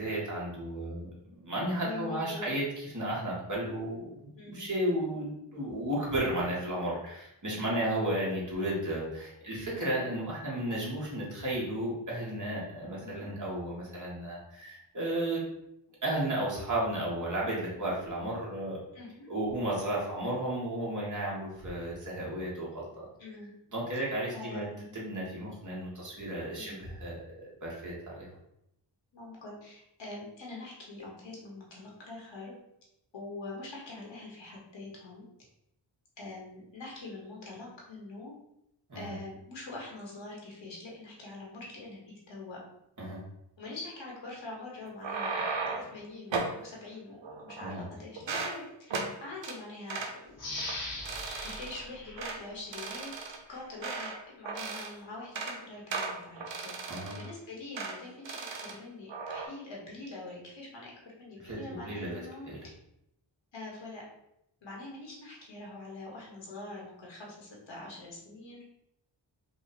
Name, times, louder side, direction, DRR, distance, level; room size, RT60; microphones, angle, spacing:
voice 1, 0.0-15.4 16.0-18.8 19.3-23.1 23.7-24.7 24.9-28.3 38.9-39.1 43.0-43.2 47.6-47.8 56.9-57.1 61.4-62.2 62.5-62.6, right 1 dB, 40° right, -5 dB, 1.8 m, -33 dB
voice 2, 1.8-2.5 4.3-4.7 7.5-7.8 13.0-13.3 18.9-19.3 23.2-23.5 24.3-24.9 26.5-26.8 29.1-32.5 33.1-35.2 36.2-38.3 39.0-42.0 42.3-42.6 43.6-45.4 45.7-50.3 51.4-53.1 53.5-56.8 57.2-58.4 58.6-60.9 61.2-62.7 63.5-64.0 64.6-68.7, left 2 dB, 80° left, -4 dB, 1.8 m, -44 dB
sound 1, 44.8-45.9 46.3-46.6 47.2-47.9 48.2-48.6 48.9-49.1 49.4-49.6 49.9-50.1 50.6-50.8 51.1-51.8 52.2-52.4 52.7-54.2 54.5-54.9 55.2-55.6 55.9-57.3 57.8-58.0 58.3-58.8 59.1-59.5, right 4 dB, 80° right, 0.8 m, -36 dB
sound 2, 50.4-53.1 53.5-53.6, left 1 dB, 45° left, 1.2 m, -40 dB
4.9 x 2.5 x 4.2 m, 0.81 s
wide cardioid pair, 115°, 44 cm